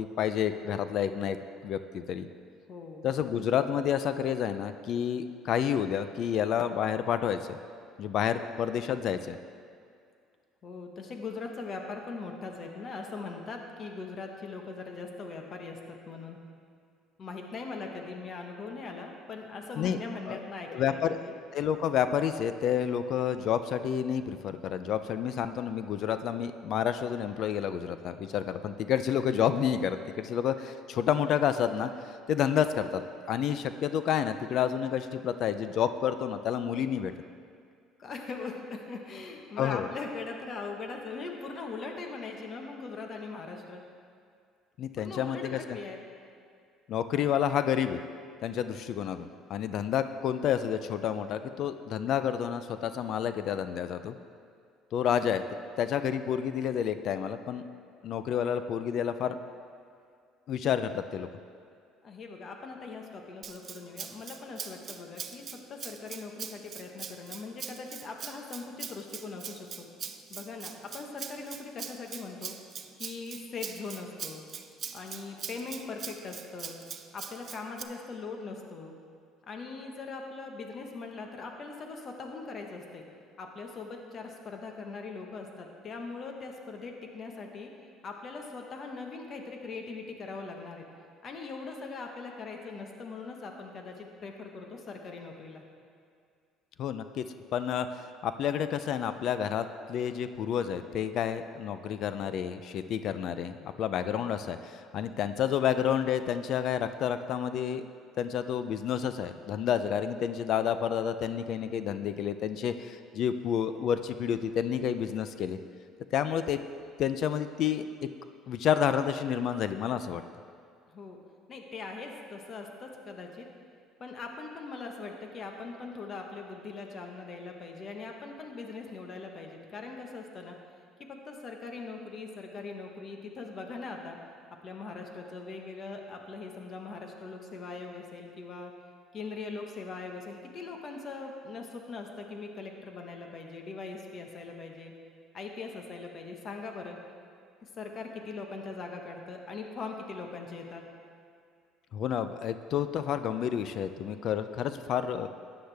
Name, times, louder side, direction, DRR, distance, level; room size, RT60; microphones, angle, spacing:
voice 1, 0.0-1.4 1.6-2.3 3.0-7.6 8.0-9.4 19.8-20.0 20.3-21.2 21.5-33.0 33.3-37.1 39.6-39.9 44.8-45.6 46.9-48.0 48.4-54.2 54.9-55.4 55.8-57.6 58.0-59.4 60.5-61.3 96.8-97.2 97.5-107.9 108.2-115.6 116.1-116.6 117.0-118.1 118.5-120.2 151.9-155.3, left 9 dB, 60° left, 11 dB, 0.5 m, -29 dB
voice 2, 2.7-3.1 10.6-16.4 17.2-21.3 38.0-43.8 45.0-46.0 49.6-49.7 62.0-69.9 70.3-72.5 73.0-74.5 74.9-76.8 77.1-79.0 79.5-83.0 83.4-87.7 88.0-90.9 91.2-95.6 120.9-121.2 121.5-123.5 124.0-130.6 131.1-134.2 134.6-138.7 139.1-144.9 145.3-147.0 147.6-150.8, left 4 dB, 40° left, 2 dB, 1.3 m, -41 dB
Rattle (instrument), 63.4-77.8, right 7 dB, 40° right, 0.6 m, -42 dB
13.0 x 9.6 x 3.5 m, 2.2 s
cardioid pair, 115°, 0 cm